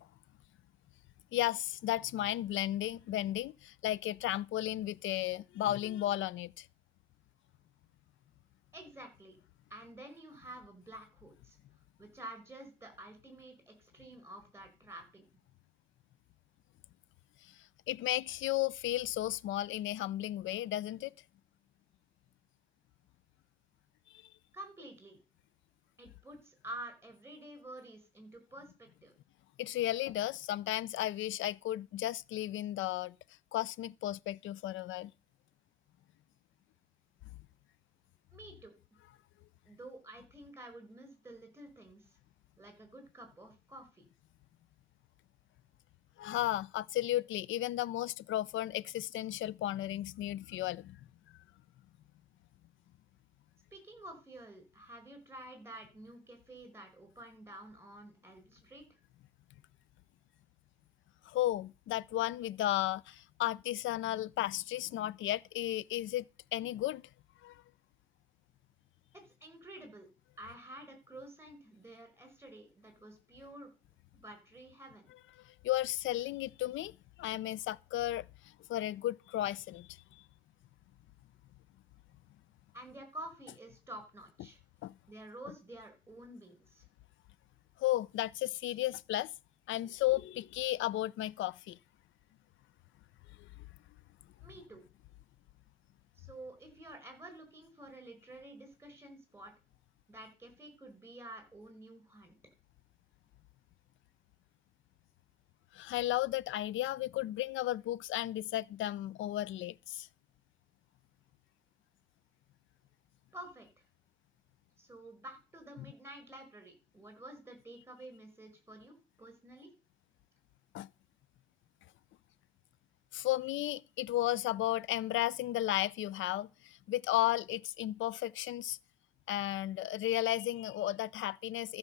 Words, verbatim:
Yes, that's mind blending bending like a trampoline with a bowling ball on it. Exactly. And then you have black holes, which are just the ultimate extreme of that trapping. It makes you feel so small in a humbling way, doesn't it? Completely. It puts our everyday worries into perspective. It really does. Sometimes I wish I could just live in the cosmic perspective for a while. Me too. Though I think I would miss the little things, like a good cup of coffee. Ha, absolutely. Even the most profound existential ponderings need fuel. Speaking of fuel, have you tried that new cafe that opened down on Elm Street? Oh, that one with the artisanal pastries, not yet. I- Is it any good? It's incredible. I had a croissant there yesterday that was pure buttery heaven. You are selling it to me? I am a sucker for a good croissant. And their coffee is top notch. They roast their own beans. Oh, that's a serious plus. I'm so picky about my coffee. Me too. So, if you're ever looking for a literary discussion spot, that cafe could be our own new hunt. I love that idea. We could bring our books and dissect them over lates. Perfect. So, back to the Midnight Library. What was the takeaway message for you personally? For me, it was about embracing the life you have with all its imperfections and realizing uh, that happiness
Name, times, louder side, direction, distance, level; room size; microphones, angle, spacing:
voice 1, 1.3-6.7 17.4-17.6 17.9-21.1 29.6-33.1 33.5-35.1 46.2-51.0 51.3-51.4 61.3-66.2 66.5-67.0 67.4-67.6 75.5-78.3 78.7-80.2 84.8-85.0 87.8-89.3 89.7-91.8 93.4-93.5 105.7-110.1 115.8-115.9 120.7-120.9 123.1-128.8 129.3-131.8, left 14 dB, 75° left, 0.5 m, -34 dB
voice 2, 8.7-9.4 9.7-11.6 12.0-15.2 24.5-25.2 26.0-29.1 38.3-38.7 39.6-42.0 42.6-44.0 53.7-58.8 69.1-70.1 70.4-73.7 74.1-75.1 82.7-84.6 85.1-86.8 94.4-94.8 96.2-99.5 100.1-102.4 113.3-113.7 114.8-119.7, right 1 dB, 15° right, 4.9 m, -50 dB
14.0 x 5.1 x 6.8 m
cardioid pair, 90°, 20 cm